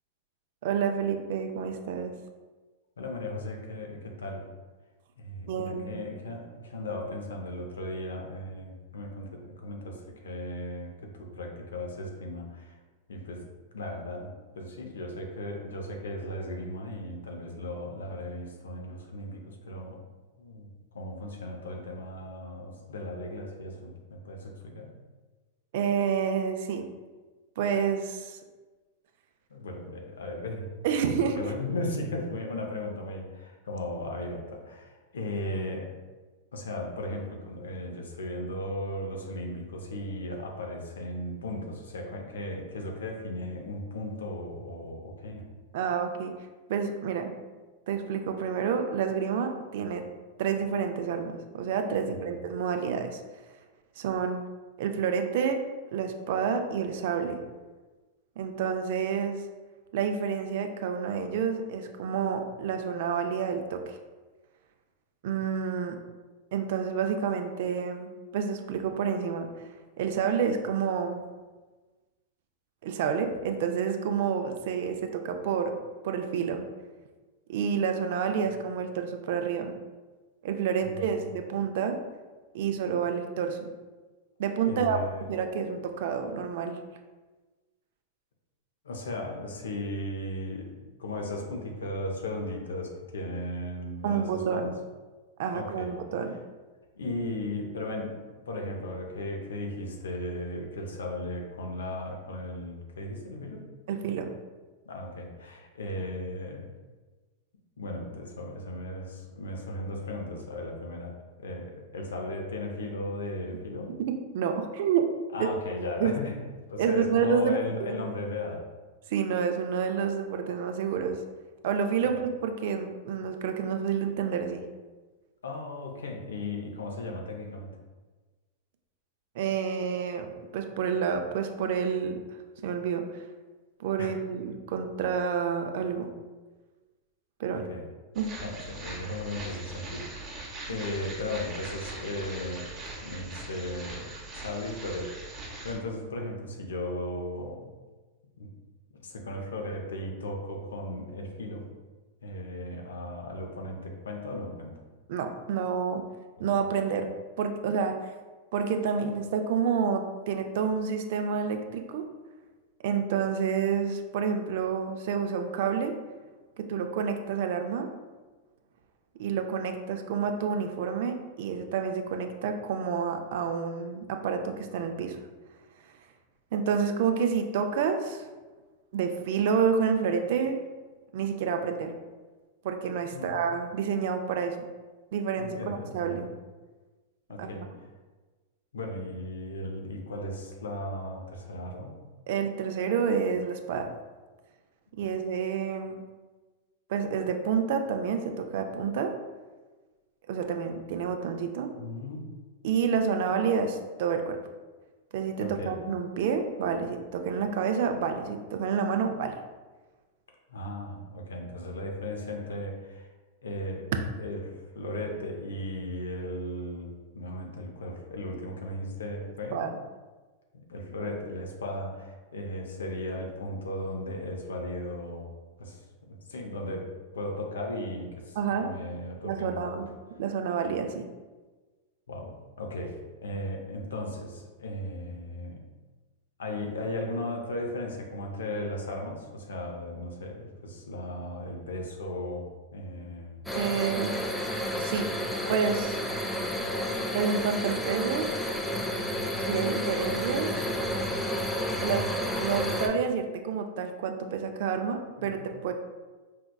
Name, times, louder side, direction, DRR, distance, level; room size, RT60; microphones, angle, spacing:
voice 1, 0.6-2.1 5.5-6.0 25.7-26.8 27.6-28.4 30.8-31.4 45.7-46.3 46.7-47.4 47.9-50.1 50.4-53.2 54.0-54.4 54.8-55.6 55.9-57.4 58.4-59.4 59.9-63.8 65.2-66.0 66.5-69.5 70.0-71.2 72.8-75.8 76.0-76.6 77.5-79.7 80.4-82.0 82.5-83.7 84.4-86.8 94.0-94.7 95.4-96.4 103.9-104.3 114.3-115.1 115.4-115.5 116.0-116.2 116.8-118.1 119.1-121.2 121.6-124.6 129.4-132.2 132.6-133.0 133.8-136.1 137.4-137.6 138.2-138.4 155.1-156.0 156.4-157.1 157.4-158.0 158.5-162.1 162.8-166.0 166.6-167.9 169.2-175.2 176.5-178.3 178.9-180.6 181.1-181.9 182.6-184.7 185.1-186.3 187.4-187.7 192.3-193.9 194.9-196.0 196.9-199.1 200.3-201.7 202.6-204.4 205.1-209.4 219.5-219.7 228.4-228.7 229.2-229.9 230.2-231.1 243.5-244.2 244.8-245.1 245.5-246.0 247.1-248.3 249.4-250.6 251.8-252.1 252.3-255.7, right 7 dB, 65° right, 6 dB, 0.3 m, -29 dB
voice 2, 3.0-4.5 5.2-12.8 13.1-13.4 13.7-20.0 20.4-20.7 20.9-24.9 29.5-30.7 31.2-35.9 36.5-45.5 52.1-52.4 78.4-78.5 80.8-81.0 84.7-85.2 88.8-90.7 91.0-94.7 95.5-95.9 96.9-103.7 104.0-104.1 104.9-106.7 107.8-113.9 115.3-116.4 116.7-118.6 122.0-122.1 125.4-127.8 134.0-134.1 137.5-137.8 138.4-142.7 143.0-147.7 148.4-148.5 149.0-151.6 152.2-154.8 183.1-183.4 185.4-186.3 187.3-187.7 188.7-192.0 201.8-202.2 205.4-205.8 210.5-213.1 213.4-213.9 214.2-219.7 220.7-225.3 225.6-225.8 226.1-226.9 227.1-229.8 232.1-235.6 236.4-243.4 255.2-255.4, left 1 dB, 90° left, 2 dB, 0.5 m, -36 dB
sound 1, 138.1-145.8, right 2 dB, 30° right, 0.9 m, -41 dB
sound 2, 243.5-252.9, equal, 5° left, 0.4 m, -31 dB
4.3 x 2.4 x 2.2 m, 1.3 s
hypercardioid pair, 110°, 0 cm